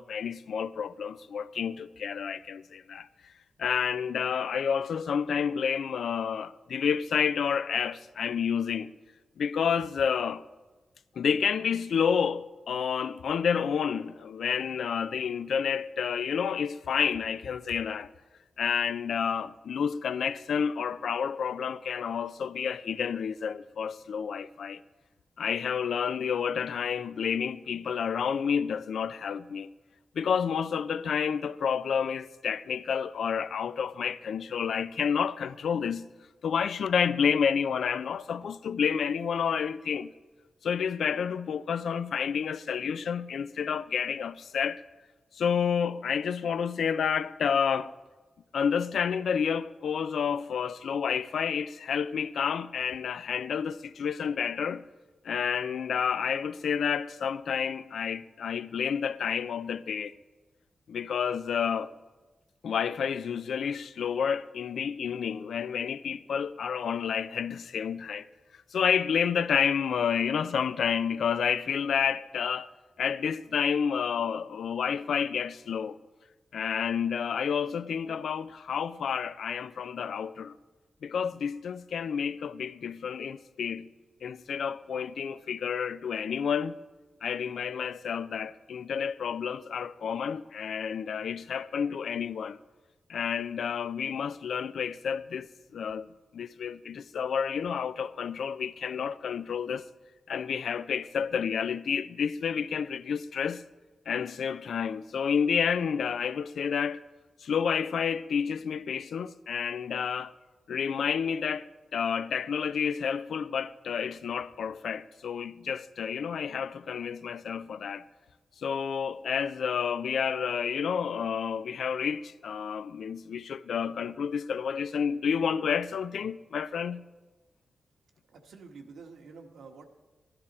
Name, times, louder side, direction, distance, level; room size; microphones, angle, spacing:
voice 1, 0.0-3.1 3.6-8.9 9.4-10.4 11.2-18.1 18.6-24.8 25.4-29.7 30.2-36.1 36.4-40.1 40.6-44.8 45.3-47.9 48.5-54.8 55.2-60.1 60.9-61.9 62.6-68.3 68.7-72.7 73.0-76.0 76.5-80.6 81.0-83.9 84.2-86.8 87.2-92.6 93.1-99.9 100.3-103.6 104.1-107.0 107.4-110.3 110.7-111.7 111.9-118.0 118.6-127.0, left 7 dB, 80° left, 0.4 m, -30 dB
voice 2, 128.3-129.9, right 4 dB, 90° right, 1.2 m, -48 dB
12.0 x 11.0 x 4.2 m
cardioid pair, 70°, 0 cm